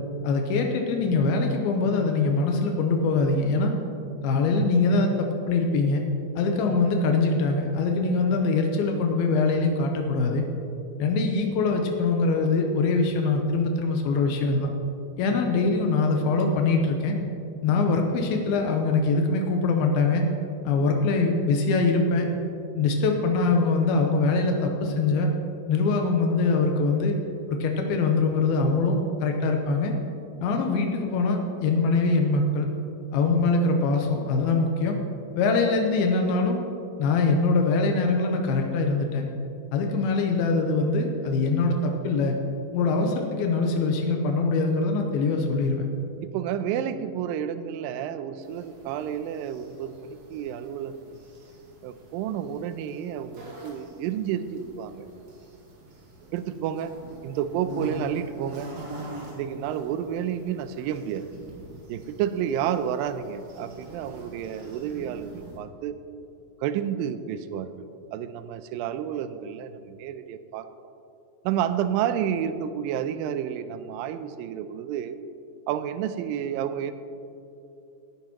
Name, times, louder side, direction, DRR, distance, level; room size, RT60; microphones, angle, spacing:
voice 1, 0.2-3.7 4.2-6.0 6.4-10.4 11.0-14.7 15.2-17.2 17.6-20.2 20.6-22.3 22.8-25.3 25.7-27.1 27.5-29.9 30.4-32.7 33.1-35.0 35.4-36.6 37.0-39.2 39.7-42.3 42.7-45.9, left 3 dB, 85° left, 2 dB, 2.7 m, -23 dB
voice 2, 46.2-51.2 51.8-55.1 56.3-57.0 57.2-58.7 59.4-61.3 61.9-66.0 66.6-67.7 68.1-70.7 71.4-75.2 75.7-76.9, right 9 dB, 80° right, 11 dB, 2.2 m, -30 dB
sound 1, 48.4-65.6, right 1 dB, 60° right, 3.2 m, -44 dB
17.5 x 10.5 x 3.0 m, 2.7 s
omnidirectional pair, 4.3 m